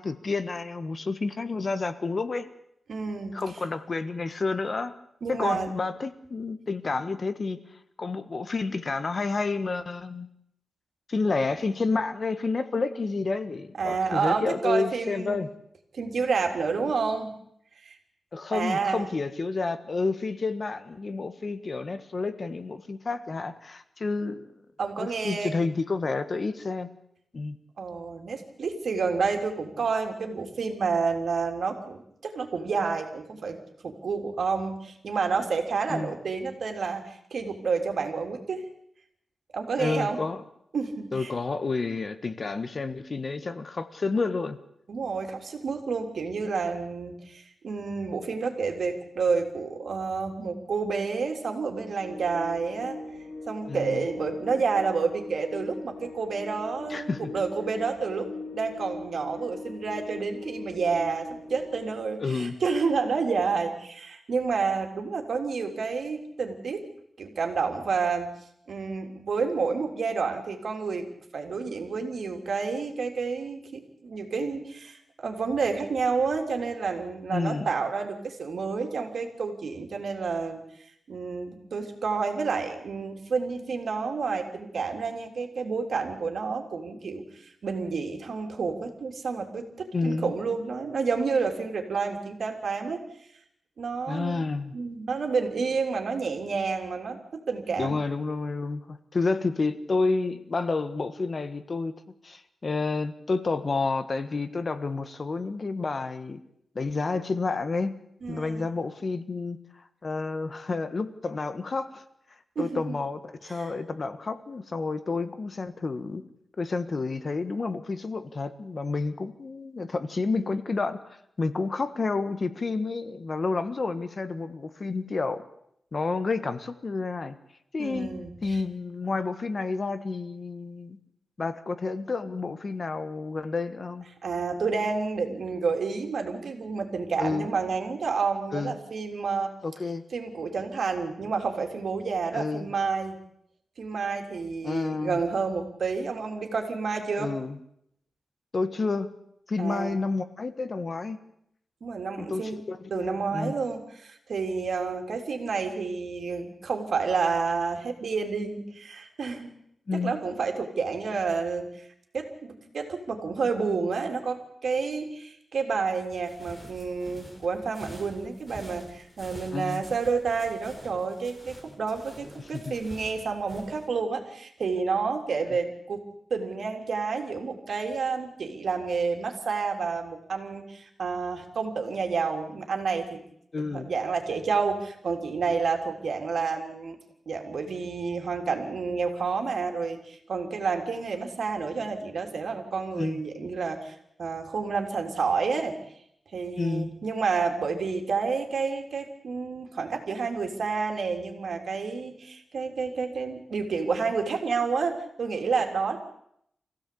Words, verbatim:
Tử Kiên này, một số phim khác nó ra rạp cùng lúc ấy, Ừm. không còn độc quyền như ngày xưa nữa. Thế Nhưng mà còn bà thích tình cảm như thế thì có một bộ phim tình cảm nó hay hay mà phim lẻ, phim trên mạng hay phim Netflix hay gì đấy, bà à, thử ờ, giới ông thiệu thích coi tôi xem phim coi. phim chiếu rạp nữa đúng không? Không không À, chỉ ở chiếu rạp, ừ phim trên mạng như bộ phim kiểu Netflix hay những bộ phim khác chẳng hạn, chứ ông có có phim truyền nghe hình thì có vẻ là tôi ít xem. Ừ. Ồ, Netflix thì gần đây tôi cũng coi một cái bộ phim mà là nó cũng, chắc nó cũng dài, cũng không phải phục gu của ông, nhưng mà nó sẽ khá Ừ. là nổi tiếng, nó tên là Khi cuộc đời cho bạn quả quýt ấy. Ông có nghe Ờ, không? có tôi có ui tình cảm đi xem cái phim đấy chắc là khóc sướt mướt luôn. Đúng rồi, khóc sướt mướt luôn, kiểu như là ừm, bộ phim đó kể về cuộc đời của ờ, một cô bé sống ở bên làng chài á, xong Ừ. kể bởi nó dài là bởi vì kể từ lúc mà cái cô bé đó, cuộc đời cô bé đó từ lúc đang còn nhỏ vừa sinh ra cho đến khi mà già sắp chết tới nơi, Ừ. cho nên là nó dài. Nhưng mà đúng là có nhiều cái tình tiết kiểu cảm động, và ừm, với mỗi một giai đoạn thì con người phải đối diện với nhiều cái cái cái khi- nhiều cái ờ, vấn đề khác nhau á, cho nên là là nó Ừ. tạo ra được cái sự mới trong cái câu chuyện, cho nên là ừm, tôi coi. Với lại ừm, phim phim đó ngoài tình cảm ra nha, cái cái bối cảnh của nó cũng kiểu bình dị thân thuộc á, tôi xong mà tôi thích kinh Ừ. khủng luôn. Nó nó giống như là phim Reply một chín tám tám á, nó À nó nó bình yên mà nó nhẹ nhàng mà nó, nó tình đúng cảm. rồi đúng rồi đúng rồi, thực ra thì vì tôi ban đầu bộ phim này thì tôi ờ, tôi tò mò tại vì tôi đọc được một số những cái bài đánh giá ở trên mạng ấy, đánh giá Ừm. bộ phim ờ, lúc tập nào cũng khóc. Tôi tò mò tại sao lại tập nào cũng khóc, xong rồi tôi cũng xem thử. Tôi xem thử thì thấy đúng là bộ phim xúc động thật, và mình cũng thậm chí mình có những cái đoạn mình cũng khóc theo nhịp phim ấy, và lâu lắm rồi mới xem được một bộ phim kiểu nó gây cảm xúc như thế này. thì Ừm. thì ngoài bộ phim này ra thì bà có thể ấn tượng với bộ phim nào gần đây nữa không? À, tôi đang định gợi ý mà đúng cái gu mà tình cảm nhưng Ừ. mà ngắn cho ông, đó là Ừ. phim ờ, Ok. phim của Trấn Thành, nhưng mà không phải phim Bố Già, đó là phim Ừ. Mai. Phim Mai thì gần À. hơn một tí. Ông ông đi coi phim Mai chưa? Ừ, tôi chưa. Phim Mai À, năm ngoái, Tết năm ngoái, đúng rồi, năm tôi phim chưa coi phim từ năm Mai. ngoái Ừ. luôn. Thì ờ, cái phim này thì không phải là happy ending, Ừ. chắc nó cũng phải thuộc dạng như là kết kết thúc mà cũng hơi buồn á. Nó có cái cái bài nhạc mà ừm, của anh Phan Mạnh Quỳnh ấy, cái bài mà à, mình là À. sao đôi ta gì đó, trời ơi, cái cái khúc đó với cái khúc kết phim nghe xong mà muốn khóc luôn á. Thì nó kể về cuộc tình ngang trái giữa một cái à, chị làm nghề massage và một anh à, công tử nhà giàu. Anh này thì thuộc Ừ. dạng là trẻ trâu, còn chị này là thuộc dạng là dạ, bởi vì hoàn cảnh nghèo khó mà, rồi còn cái làm cái nghề massage nữa, cho nên chị đó sẽ là một con người Ừ. dạng như là à, khôn lanh sành sỏi ấy. Thì Ừ. nhưng mà bởi vì cái cái cái ừm, khoảng cách giữa hai người xa nè, nhưng mà cái cái cái cái cái điều kiện của hai người khác nhau á, tôi nghĩ là đó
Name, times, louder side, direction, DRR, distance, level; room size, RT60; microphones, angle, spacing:
voice 1, 0.0-2.4 3.3-4.9 5.3-7.6 8.0-10.3 11.1-15.5 18.3-24.5 25.0-26.9 27.3-27.6 35.9-36.1 39.8-40.4 41.1-44.6 53.7-54.1 56.9-57.3 62.2-62.5 77.3-77.7 89.9-90.3 94.1-94.7 97.8-102.0 102.2-106.4 106.7-108.0 108.3-109.6 110.0-112.0 112.6-116.2 116.6-125.4 125.9-127.4 127.7-128.1 128.4-131.0 131.4-134.0 137.2-137.5 138.5-138.7 139.6-140.0 142.3-142.7 144.6-145.2 147.2-147.6 148.5-149.1 149.5-151.2 152.2-153.5 159.9-160.1 169.5-169.8 172.5-172.7 183.5-183.9 192.9-193.2 196.6-196.9, left 3 dB, 40° left, 11 dB, 1.5 m, -30 dB
voice 2, 2.9-3.4 5.2-5.7 13.8-15.4 15.9-17.3 17.8-17.9 18.5-19.0 24.8-25.5 27.8-38.7 39.5-40.2 40.7-41.3 44.9-53.0 53.5-66.8 67.2-68.3 68.7-80.6 81.1-93.0 93.8-94.5 94.7-98.0 108.2-108.7 112.5-112.8 113.5-113.7 127.8-128.3 134.2-139.6 140.1-143.2 143.8-147.3 149.6-150.0 151.8-152.6 152.9-159.5 160.0-161.9 162.1-176.0 176.3-183.2 183.6-187.0 187.3-195.8 196.3-206.0, right 5 dB, 70° right, 4 dB, 3.4 m, -29 dB
sound 1, 52.0-61.9, left 3 dB, 80° left, 3.4 m, -41 dB
sound 2, 166.1-173.9, equal, 15° left, 5.6 m, -47 dB
26.0 x 16.0 x 8.6 m, 0.73 s
wide cardioid pair, 135°, 0 cm